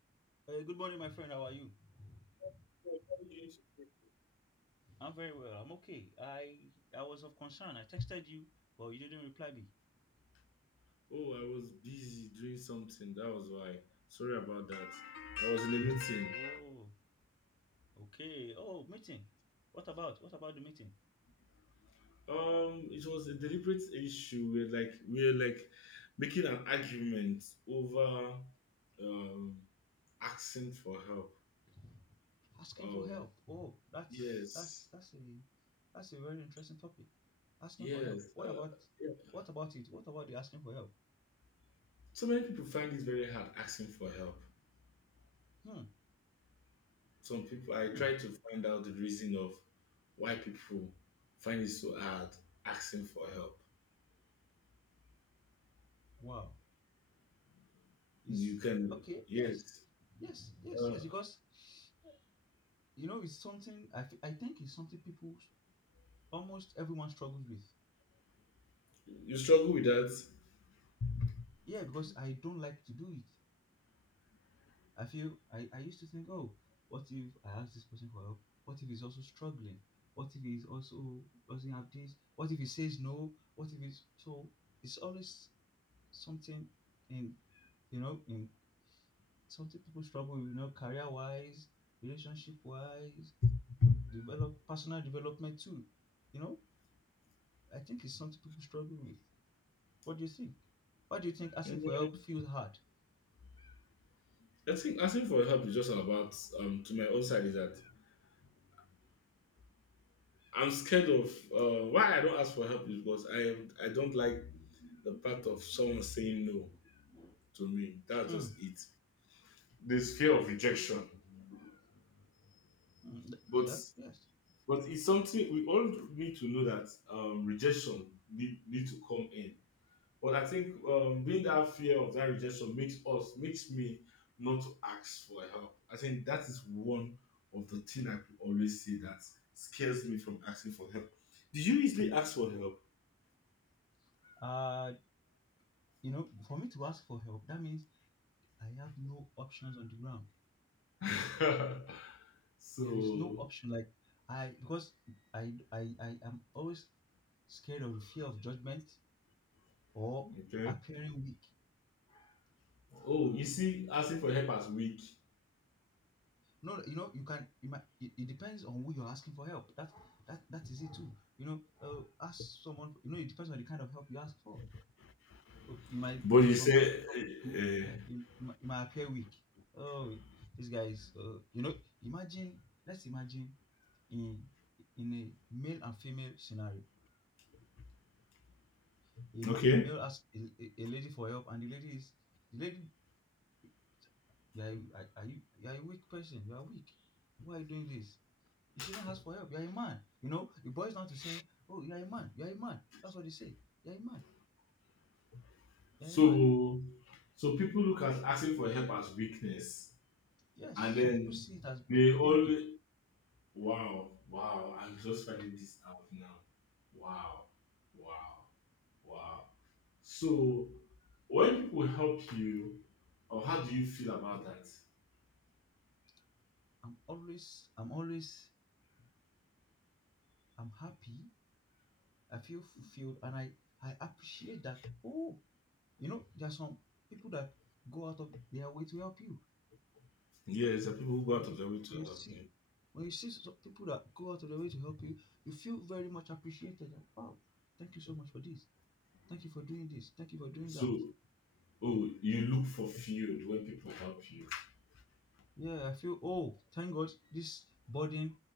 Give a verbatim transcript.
Uh, good morning, my friend. How are you? I'm very well. I'm okay. I I was of concern. I texted you, but you didn't reply me. Oh, I was busy doing something. That was why. Sorry about that. I was in a meeting. Oh, okay. Oh, meeting. What about? What about the meeting? Um, it was a deliberate issue. We're like we're like making an argument over um asking for help. Asking for Um, help. Oh, that's that's yes, that's a that's a very interesting topic. Asking for help. yes. What Uh, about yeah. what about it? What about the asking for help? So many people find it very hard asking for help. Hmm. Some people, I Hmm. try to find out the reason of why people find it so hard asking for help. Wow. You It's can, okay. Yes. yes. Yes. Yes. Yes. Uh, Because you know it's something I, thi- I think it's something people almost everyone struggles with. you struggle with that. Yeah, because I don't like to do it. I feel I, I used to think, oh, what if I ask this person for help? What if he's also struggling? What if he's also doesn't have this? What if he says no? What if he's so it's always something in you know in something people struggle with, you know, career wise, relationship wise, develop personal development too. You know, I think it's something people struggle with. What do you think? Why do you think asking for help Mm, feels hard? I think asking for help is just all about, um, to my own side, is that I'm scared of, uh, why I don't ask for help is because I am I don't like the part of someone saying no to me. That's Hmm. just it. There's fear of rejection, Hmm. th- but Yeah. Yes. but it's something we all need to know that, um, rejection need, need to come in. But I think, um, being that fear of that rejection makes us makes me not to ask for help. I think that is one of the thing I could always say that scares me from asking for help. Do you easily ask for help? Uh, you know, for me to ask for help, that means I have no options on the ground. There is no So option. Like I, because I, I, I am always scared of the fear of judgment or okay. appearing weak. Oh, you see, asking for help as weak. No, you know, you can. You might. It, it depends on who you're asking for help. That that that is it too. You know, uh, ask someone. You know, it depends on the kind of help you ask for. So you might But give you someone say, help to. uh, Uh, you, you might you might appear weak. Oh, this guy is. Uh, you know, imagine. Let's imagine in in a male and female scenario. A, ma- a okay. male asks a, a a lady for help, and the lady is the lady. Yeah, are, are you? You are a weak person. You are weak. Why are you doing this? You shouldn't ask for help. You're a man. You know, it boils down to saying, "Oh, you're a man. You're a man." That's what they say. You're a man. You're a man. So so people look at asking for help as weakness, Yes, and some people see then it as they being weak. only, wow, wow, I'm just finding this out now. Wow, wow, wow. So when people help you, or how do you feel about that? I'm always, I'm always, I'm happy. I feel fulfilled, and I, I appreciate that. Oh, you know, there are some people that go out of their way to help you. Yes, there are people who go out of their way When to you help see, me. when you see some people that go out of their way to help you, you feel very much appreciated. Like, wow, thank you so much for this. Thank you for doing this. Thank you for doing that. So, oh, you look fulfilled when people help you. Yeah, I feel, oh, thank God this burden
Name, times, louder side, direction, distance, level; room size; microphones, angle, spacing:
voice 1, 0.5-1.7 2.0-2.2 5.0-8.5 8.8-9.7 16.3-16.9 18.0-19.3 19.7-20.9 31.8-32.0 32.5-35.4 35.9-36.9 37.6-38.8 39.3-40.9 45.6-45.9 47.9-48.1 56.2-56.5 58.2-58.5 59.0-59.6 60.1-62.2 63.0-65.5 66.3-67.7 71.7-73.3 75.0-76.5 76.9-78.4 78.7-79.8 80.2-84.5 84.8-85.5 86.1-86.7 87.1-88.5 89.5-91.7 92.0-93.3 94.1-95.8 96.3-96.6 97.7-99.2 100.1-100.5 101.1-102.8 103.6-103.7 110.4-110.6 116.7-116.8 117.1-117.4 118.3-118.6 121.6-121.8 123.0-123.4 123.7-124.2 144.2-145.0 146.0-147.8 148.6-150.3 152.8-153.9 154.3-156.9 157.5-159.0 159.9-160.3 160.6-161.4 162.1-162.4 162.9-163.1 166.6-174.6 175.6-176.7 177.4-179.4 179.7-180.2 180.5-183.5 184.1-184.5 185.0-186.8 189.3-192.1 192.5-192.9 194.5-196.9 197.4-198.2 198.8-203.5 203.8-204.2 206.0-206.4 210.6-211.9 212.2-212.5 215.4-215.5 226.8-228.5 230.6-231.3 232.3-233.5 233.8-235.4 236.0-236.8 237.1-237.5 237.9-239.4 241.3-241.5 241.9-242.4 242.9-247.4 247.8-248.6 249.3-250.9 255.6-258.4, left 2 dB, 20° left, 0.5 m, -45 dB
voice 2, 2.8-3.6 8.0-8.1 11.1-13.8 14.2-16.6 22.3-28.5 29.0-29.7 30.2-31.3 32.8-33.2 34.1-34.7 37.8-38.6 39.0-39.1 42.2-44.4 47.3-49.6 50.2-50.9 51.4-52.4 52.6-53.5 58.3-59.0 59.3-59.6 60.7-61.0 69.1-70.3 71.0-71.4 93.4-94.1 94.4-94.5 101.7-102.1 104.7-107.8 110.5-116.7 117.6-118.7 119.8-121.7 123.5-123.8 124.7-129.6 130.2-134.1 134.4-137.2 137.5-139.3 139.7-141.1 141.5-142.8 151.0-152.2 152.8-153.4 160.3-160.7 162.9-165.1 174.6-174.7 175.5-175.7 176.2-178.1 189.2-189.9 198.8-199.0 201.2-201.4 205.3-205.4 206.1-209.9 210.8-211.4 211.9-212.8 213.6-216.4 216.9-217.4 217.9-218.4 219.0-219.5 220.1-220.8 221.3-222.8 223.3-224.7 240.5-242.4 250.7-251.1 251.8-254.7, left 5 dB, 90° left, 0.4 m, -35 dB
2.8 x 2.3 x 3.3 m
head